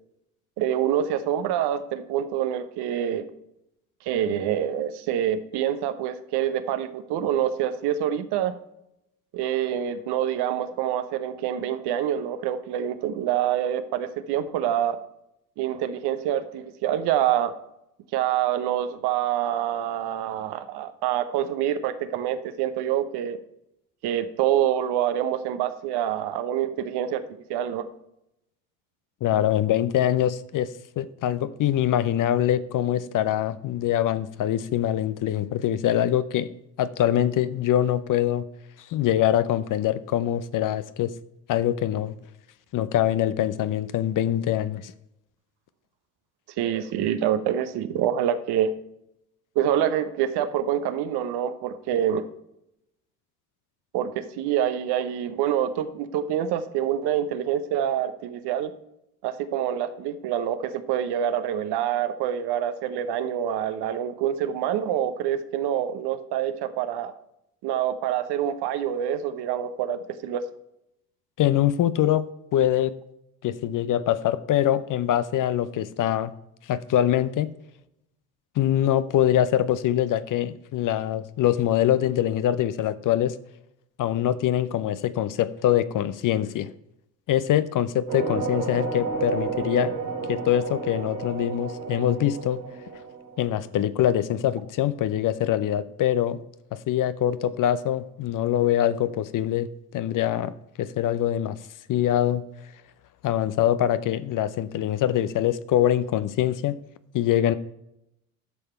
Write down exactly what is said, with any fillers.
Eh, uno se asombra hasta el punto en el que, que se piensa, pues, qué depara el futuro, no sé, así es ahorita, eh, no digamos cómo va a ser en que en veinte años, ¿no? Creo que la, int- la- para ese tiempo la inteligencia artificial ya, ya nos va a, a consumir prácticamente, siento yo que, que todo lo haremos en base a, a una inteligencia artificial, ¿no? Claro, en veinte años es algo inimaginable cómo estará de avanzadísima la inteligencia artificial, algo que actualmente yo no puedo llegar a comprender cómo será, es que es algo que no, no cabe en el pensamiento en veinte años. Sí, sí, la verdad que sí. Ojalá que, pues ojalá que, que sea por buen camino, ¿no? Porque, porque sí, hay, hay, bueno, tú, tú piensas que una inteligencia artificial, así como en las películas, ¿no? Que se puede llegar a revelar, puede llegar a hacerle daño a, a algún ser humano, o crees que no, no está hecha para, no, para hacer un fallo de esos, digamos, por decirlo así. En un futuro puede que se llegue a pasar, pero en base a lo que está actualmente, no podría ser posible ya que las- los modelos de inteligencia artificial actuales aún no tienen como ese concepto de conciencia. Ese concepto de conciencia es el que permitiría que todo esto que nosotros mismos hemos visto en las películas de ciencia ficción pues llegue a ser realidad, pero así a corto plazo no lo ve algo posible, tendría que ser algo demasiado avanzado para que las inteligencias artificiales cobren conciencia y lleguen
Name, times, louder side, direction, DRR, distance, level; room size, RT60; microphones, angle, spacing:
voice 1, 0.6-3.2 4.0-8.5 9.3-15.0 15.6-17.5 18.1-23.4 24.0-27.2 27.5-27.9 46.6-48.7 49.5-52.2 53.9-58.7 59.2-67.1 67.6-70.4, right 10 dB, 60° right, 11 dB, 1.0 m, -26 dB
voice 2, 29.2-30.7 31.0-36.5 36.8-38.4 38.9-41.1 41.5-42.1 42.7-44.9 71.4-72.2 72.5-72.9 73.4-76.3 76.7-77.5 78.6-83.3 84.0-86.7 87.3-89.9 90.3-92.6 93.4-96.4 96.7-100.5 100.8-101.6 101.9-102.4 103.2-106.8 107.1-107.5, left 11 dB, 45° left, 15 dB, 0.7 m, -24 dB
sound 1, 88.1-93.5, right 5 dB, 85° right, 3.4 m, -31 dB
11.5 x 6.7 x 4.4 m, 0.82 s
hypercardioid pair, 60°, 45 cm